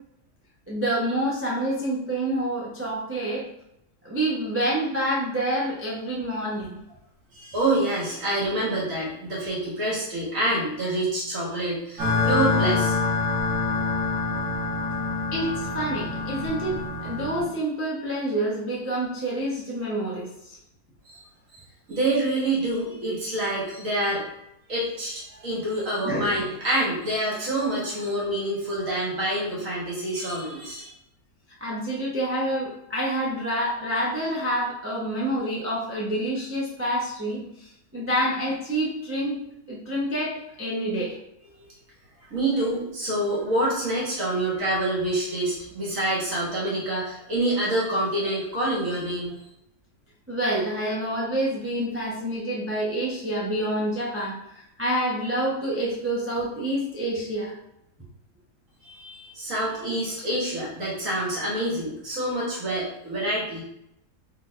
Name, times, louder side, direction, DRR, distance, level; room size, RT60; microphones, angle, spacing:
voice 1, 0.7-3.5 4.0-6.8 15.3-20.6 26.0-26.5 31.6-37.4 37.9-39.4 39.7-41.1 50.3-54.4 54.8-57.5, right 1 dB, 20° right, -5 dB, 0.3 m, -27 dB
voice 2, 7.3-13.0 21.1-21.2 21.5-21.6 21.9-24.2 24.7-30.9 42.3-49.4 58.8-63.6, right 1 dB, 55° right, -8 dB, 2.1 m, -27 dB
sound 1, 12.0-17.4, left 4 dB, 85° right, 2.3 m, -26 dB
4.1 x 3.9 x 2.4 m, 0.80 s
omnidirectional pair, 1.7 m